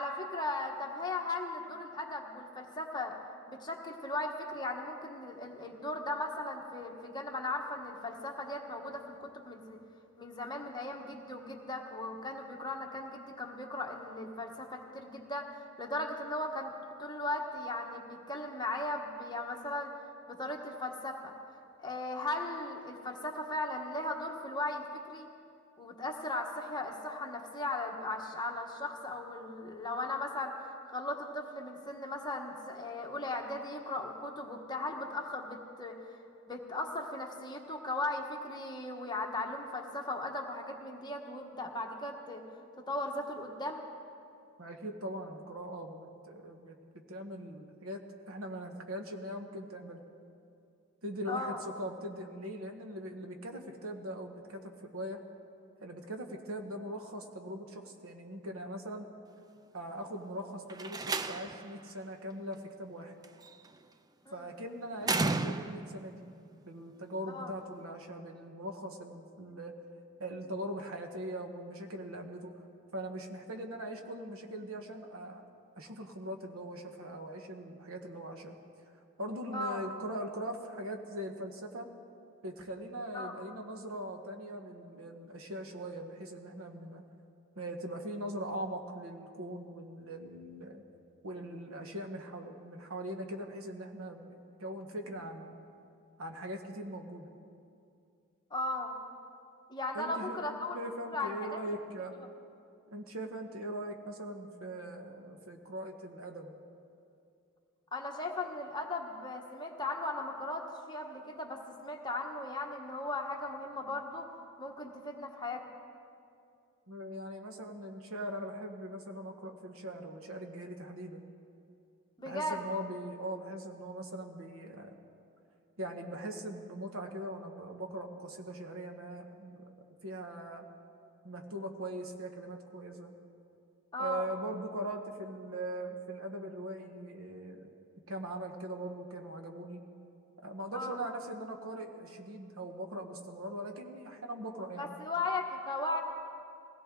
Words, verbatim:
على فكرة، طب هي هل دور الأدب والفلسفة بتشكل في الوعي الفكري؟ يعني ممكن الدور ده مثلا في في جانب، أنا عارفة إن الفلسفة ديت موجودة في الكتب من من زمان، من أيام جدي وجدك، وكانوا بيقرأوا. أنا كان جدي كان بيقرأ الفلسفة كتير جدا، لدرجة إن هو كان طول الوقت يعني بيتكلم معايا يعني مثلا بطريقة الفلسفة. هل الفلسفة فعلا لها دور في الوعي الفكري وبتأثر على الصحة الصحة النفسية على على الشخص؟ أو لو أنا مثلا خليت الطفل من سن مثلا أولى إعدادي يقرأ كتب وبتاع، هل بتأخر بت بتأثر في نفسيته كوعي فكري ويتعلم فلسفة وأدب وحاجات من ديت، ويبدأ بعد كده تطور ذاته لقدام؟ أكيد طبعا القراءة بتعمل حاجات إحنا ما نتخيلش إن هي ممكن تعملها، بتدي الواحد ثقة وبتدي ليه؟ لأن اللي اللي بيتكتب في كتاب ده أو بيتكتب في رواية، اللي بيتكتب في كتاب ده ملخص تجربة شخص تاني. ممكن أنا مثلا آخد ملخص تجربة شخص عايش مية سنة كاملة في كتاب واحد، فأكن أنا عايش مية سنة دي بالتجارب بتاعته اللي عاشها، بالملخص التجارب الحياتية والمشاكل اللي قابلته. فأنا مش محتاج إن أنا أعيش كل المشاكل دي عشان أشوف الخبرات اللي هو شافها أو أعيش الحاجات اللي هو عاشها. برضه القراءة القراءة في حاجات زي الفلسفة بتخلينا يبقى لينا نظرة تانية للأشياء شوية، بحيث إن إحنا تبقى في نظرة أعمق للكون وللأشياء من حوالينا كده، بحيث إن إحنا نكون فكرة عن عن حاجات كتير موجودة. آه يعني أنا ممكن أكون فكرة عن حاجات. أنت شايفة أنت إيه رأيك مثلا في في قراءة الأدب؟ انا شايفه ان الادب سمعت عنه، انا ما قراتش فيه قبل كده، بس سمعت عنه يعني ان هو حاجه مهمه برضه ممكن تفيدنا في حياتنا. يعني مثلا الشعر، انا بحب مثلا اقرا في الشعر والشعر الجاهلي تحديدا. بحس ان هو بي اه بحس ان هو مثلا بي يعني بحس بمتعه كده وانا بقرا قصيده شعريه ما فيها مكتوبه كويس، فيها كلمات كويسه. آه برضه قرات في في الادب الروائي كام عمل كده برضه كانوا عجبوني. ما اقدرش اقول على نفسي ان انا قارئ شديد او بقرا باستمرار، ولكني احيانا بقرا يعني. بس وعيك كوعي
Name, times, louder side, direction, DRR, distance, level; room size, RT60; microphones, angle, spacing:
voice 1, 0.0-3.2 3.5-9.8 10.2-16.7 17.0-19.9 20.3-21.3 21.8-25.3 25.8-36.2 36.5-42.4 42.9-43.8 51.3-51.6 64.3-64.5 67.3-67.5 79.5-79.8 83.1-83.3 98.5-98.9 99.7-100.8 101.1-101.3 107.9-114.3 114.6-115.6 122.2-122.6 133.9-134.3 140.7-141.0 144.8-146.0, left 2 dB, 20° left, 1 dB, 1.2 m, -37 dB
voice 2, 44.6-46.8 47.1-50.0 51.0-55.2 55.8-59.1 59.7-63.1 64.3-66.3 66.7-69.8 70.2-72.5 72.9-75.4 75.7-78.6 79.2-81.9 82.4-87.0 87.5-90.8 91.2-95.6 96.2-97.3 99.9-102.2 102.9-106.5 116.9-121.2 122.2-124.9 125.8-129.7 130.0-130.6 131.2-133.1 134.0-137.7 138.1-139.8 140.4-144.9, right 1 dB, 75° right, 4 dB, 1.3 m, -41 dB
Slam, 60.7-61.7 63.2-63.7 65.0-66.0, right 3 dB, 20° right, 0.4 m, -33 dB
21.0 x 17.0 x 3.8 m, 2.5 s
head